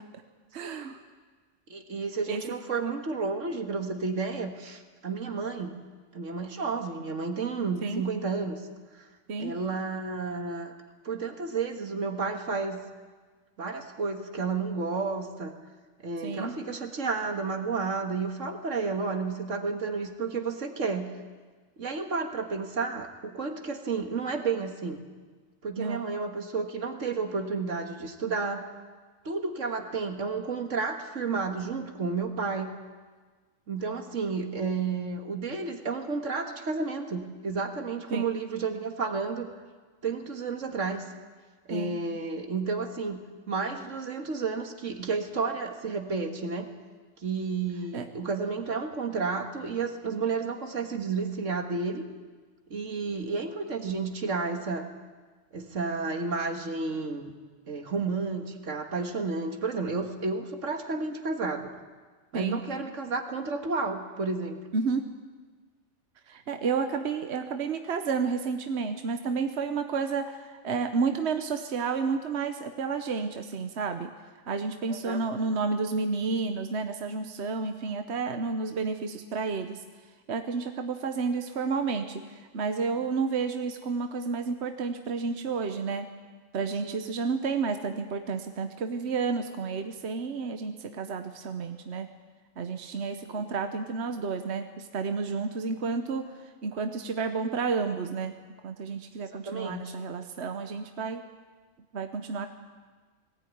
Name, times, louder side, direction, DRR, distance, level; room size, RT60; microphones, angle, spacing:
voice 1, 0.5-1.0 2.3-2.4 7.8-8.0 9.3-9.5 16.2-16.5 25.8-26.0 38.1-38.2 41.7-42.0 47.9-48.1 62.3-62.6 64.7-65.1 66.3-74.1 74.5-79.8 80.3-86.1 86.5-92.1 92.6-96.3 96.6-98.3 98.6-101.2 101.9-102.5, right 4 dB, 60° right, 7 dB, 1.3 m, -31 dB
voice 2, 1.7-5.8 6.1-8.6 9.4-10.8 11.0-12.8 13.6-15.5 16.0-21.1 21.8-25.0 25.6-28.7 29.3-32.8 33.7-39.5 40.0-41.1 41.7-43.2 43.5-46.7 47.2-52.1 52.7-54.9 55.5-57.3 57.7-61.7 62.3-64.6 74.9-75.2 86.8-87.0 93.3-93.4 99.5-100.0, right 4 dB, 80° right, 6 dB, 2.0 m, -31 dB
19.5 x 16.5 x 9.4 m, 1.4 s
omnidirectional pair, 1.3 m